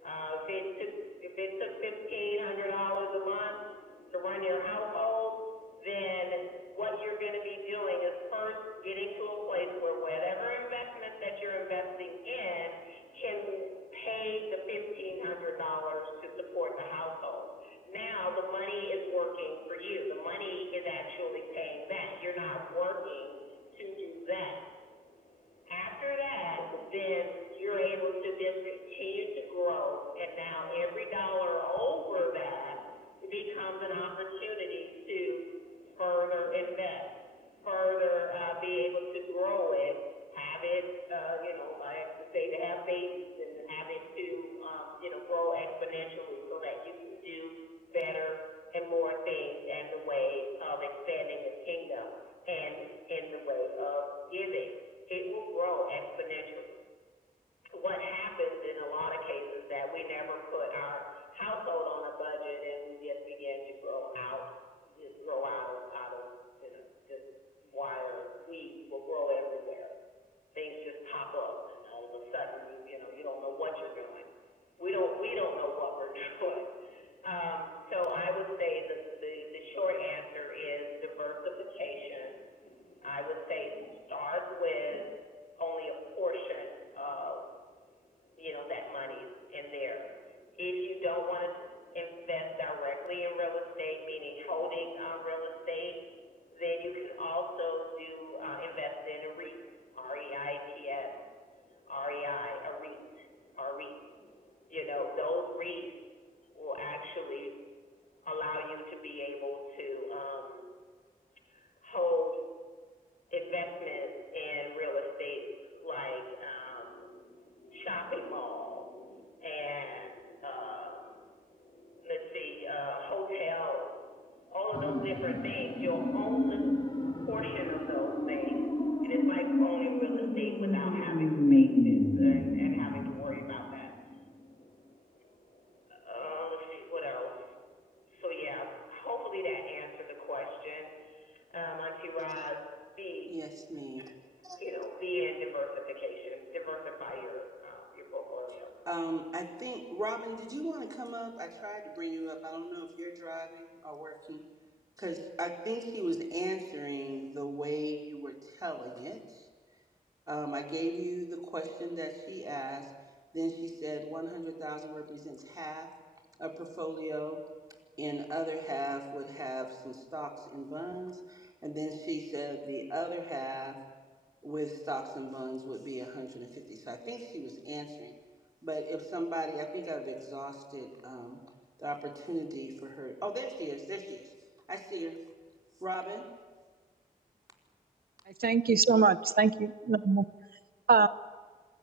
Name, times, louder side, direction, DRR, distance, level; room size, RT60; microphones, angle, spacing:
voice 1, 0.0-47.5 47.9-48.4 48.7-52.1 52.4-54.0 54.3-54.7 55.1-56.8 57.7-64.4 64.8-66.3 66.6-67.2 67.6-69.9 70.5-74.3 74.8-85.1 85.6-87.6 88.2-96.3 96.5-105.9 106.3-107.6 108.2-110.6 111.8-112.4 113.3-137.6 138.1-142.6 142.9-143.3 144.6-148.7, left 2 dB, 60° left, 4 dB, 6.2 m, -37 dB
sound 1, 124.7-133.8 134.2-134.3, left 1 dB, 30° left, 2.2 m, -29 dB
voice 2, 143.3-144.1 144.4-144.6 148.9-154.4 155.0-159.5 160.3-162.9 163.3-165.9 166.4-167.4 168.0-173.8 174.4-178.1 178.6-181.4 181.8-184.3 184.7-185.2 185.8-186.3, right 1 dB, 25° right, 1 dB, 4.6 m, -38 dB
voice 3, 188.4-190.2 190.9-191.1, right 4 dB, 85° right, 14 dB, 0.7 m, -24 dB
27.0 x 22.0 x 9.7 m, 1.5 s
wide cardioid pair, 65°, 15 cm